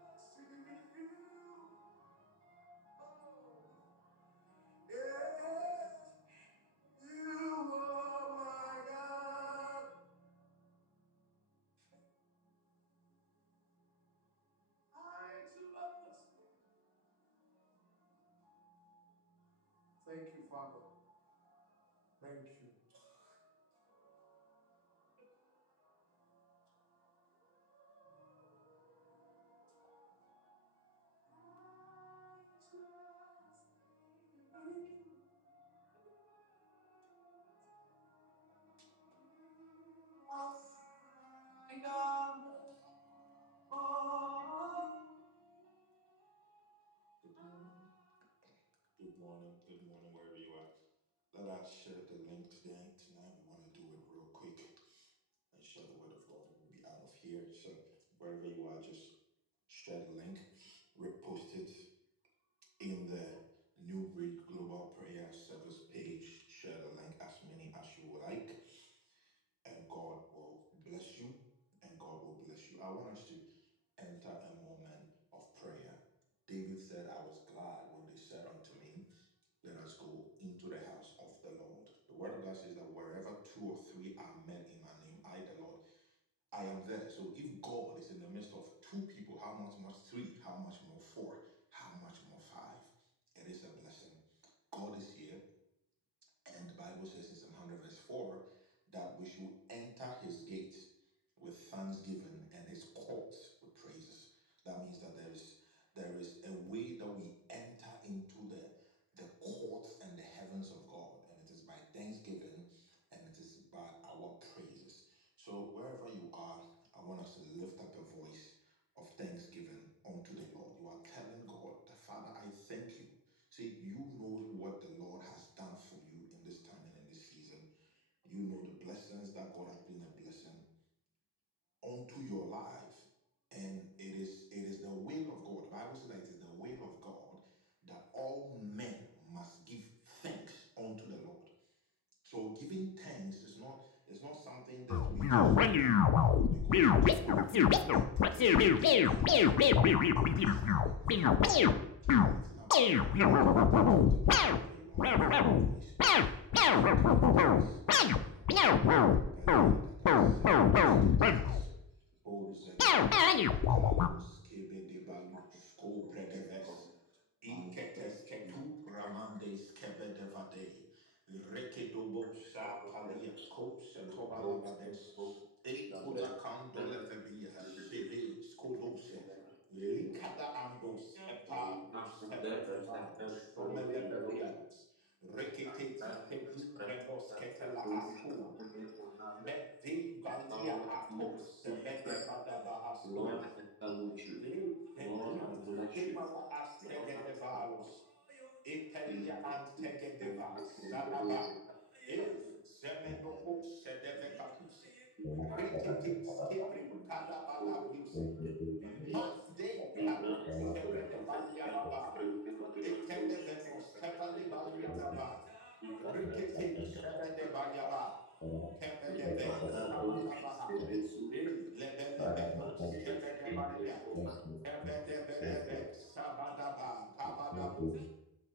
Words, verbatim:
Thank you, Father. Thank you. My God, oh. Good morning. Good morning. Good morning, wherever you are. Let us share the link today. Tonight, we want to do it real quick and share the word of God, and we'll be out of here. So, wherever you are, just share the link, repost it in the New Breed Global Prayer Service page. Share the link as many as you would like, and God will bless you, and God will bless you. I want us to enter a moment of prayer. David said, I was glad when they said unto me, let us go into the house of the Lord. The word of God says that wherever two or three are met in my name, I, the Lord, I am there. So if God is in the midst of two people, how much more three? How much more four? How much more five? It is a blessing. God is here. And the Bible says in Psalm one hundred verse four that we should enter his gates with thanksgiving and his courts with praises. That means that there is there is a way that we enter into the the courts and the heavens of God, and it is by thanksgiving and it is by our praises. So wherever you are, I want us to lift up a voice of thanksgiving unto the Lord. You are telling God, the Father, I thank you. See, you know what the Lord has done for you in this time and in this season. You know the blessings that God has been a blessing unto your life. And it is it is the will of God. The Bible says that it is the will of God that all men must give thanks unto the Lord. So giving thanks is not is not something that we Inketes ketu ramandes kebedevade rekedobo sa palia kosa tobalabades ekula kandole febia sebe skodose likada andos epa usebedeva somelebevias rekete ketu redos ketela askuma mete valia akos sebedevada bahaskuma. Lord, I bless you. Itelia antegedeva salaba e zemenobo sedevekatus retitis kebri kadabalabrius mazde kadu kebedevalia baba itedevenos kevalibalia taba rikete sebedevaliaba kebedeve sabalabaha e lebelevenos kebedevalia kebedeveve sabadaba kabadabu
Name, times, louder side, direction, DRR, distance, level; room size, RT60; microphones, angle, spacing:
voice 1, 4.9-6.0 7.1-9.8 15.0-15.9 20.1-20.2 20.5-20.6 22.2-22.4 34.5-34.8 40.3-40.5 41.7-42.4 43.7-44.9 51.3-51.6 51.9-52.0 52.2-52.3 57.2-57.4 58.2-58.8 59.9-60.3 61.0-61.3 62.8-63.3 63.9-65.3 65.9-66.1 66.6-66.9 68.1-68.4 69.7-70.4 70.9-71.3 72.0-72.1 72.8-73.1 74.0-74.3 76.5-77.0 77.6-77.7 78.3-78.4 79.7-80.8 82.2-83.2 83.6-84.6 85.2-85.7 86.5-87.9 88.1-88.4 88.9-89.0 89.4-90.7 91.2-91.3 91.7-92.0 93.5-93.6 94.8-95.0 96.8-97.0 98.1-98.4 98.9-99.1 99.4-100.6 101.7-102.2 103.0-103.2 104.7-105.3 106.0-107.1 107.5-107.6 108.0-108.6 109.4-110.1 110.5-110.6 110.9-111.0 111.9-112.3 113.7-114.3 115.5-116.5 117.0-117.7 119.2-119.6 120.0-120.2 120.8-120.9 121.3-121.6 122.1-122.2 122.7-122.8 123.6-124.7 125.0-125.2 125.6-125.7 128.3-129.6 131.8-132.8 133.5-136.2 136.5-137.1 137.9-138.9 139.3-139.4 140.2-140.4 140.8-141.2 142.3-143.7 144.2-145.5 145.8-145.9 146.7-147.7 148.3-148.4 149.0-149.2 150.5-150.6 152.1-152.7 153.5-153.7 154.5-154.8 157.9-158.0 158.9-159.0 159.4-159.7 160.4-160.8 161.3-161.4 162.3-163.1 163.7-164.1 164.5-165.3 165.8-166.6 167.4-169.6 169.8-170.7 171.3-172.3 172.5-173.3 173.6-173.7 174.2-174.9 175.6-177.0 177.3-177.5 177.9-178.3 178.6-178.9 179.7-181.7 182.3-183.1 183.6-184.5 185.3-187.2 187.6-188.4 189.5-191.3 191.6-193.3 194.4-194.7 195.0-195.4 195.9-196.6 196.9-197.8 198.4-200.6 200.9-201.4 202.0-202.3 202.8-203.6 203.9-204.1 205.5-206.1 206.5-206.8 207.1-208.0 209.0-209.3 209.6-209.8 210.1-210.4 210.7-212.2 212.8-215.3 216.0-216.7 217.0-218.1 218.8-219.5 219.9-220.7 221.3-222.7 223.0-224.0 224.6-225.8 226.2-227.9, right 2 dB, 80° right, -2 dB, 2.0 m, -44 dB
sound 1, 144.9-151.7 152.1-152.4 152.7-154.6 154.9-155.7 156.0-159.8 160.1-161.6 162.8-164.1, left 8 dB, 55° left, 0.5 m, -26 dB
voice 2, 162.4-162.9 163.6-163.7 165.1-165.4 166.0-166.7 167.5-167.8 168.4-168.6 169.0-169.4 171.3-171.5 172.2-172.3 172.6-173.5 174.0-175.4 175.7-176.3 176.7-177.0 177.6-178.0 179.1-180.4 181.5-184.5 185.6-186.9 187.3-188.0 188.6-189.5 190.3-191.7 192.0-192.2 193.0-193.5 193.8-194.4 195.0-196.2 196.9-197.1 199.1-199.9 200.2-200.4 200.8-201.5 202.2-202.3 203.0-203.6 204.1-204.2 205.2-206.0 206.9-207.1 207.6-209.3 209.9-211.7 212.1-213.8 214.3-214.9 215.8-217.0 217.4-217.5 219.1-221.3 222.6-224.4 225.4-225.5, right 2 dB, 25° right, -1 dB, 1.4 m, -45 dB
voice 3, 205.7-206.5 208.1-208.7 209.0-209.1 210.0-210.1 210.5-210.7 211.8-211.9 214.9-215.0 216.5-216.9 218.4-218.7 219.2-219.7 220.8-220.9 222.2-222.5 222.8-222.9 223.5-223.6 224.1-224.5 225.4-225.8 227.5-228.1, left 1 dB, 30° left, -2 dB, 1.3 m, -41 dB
5.7 x 4.3 x 4.3 m, 0.82 s
cardioid pair, 75°, 40 cm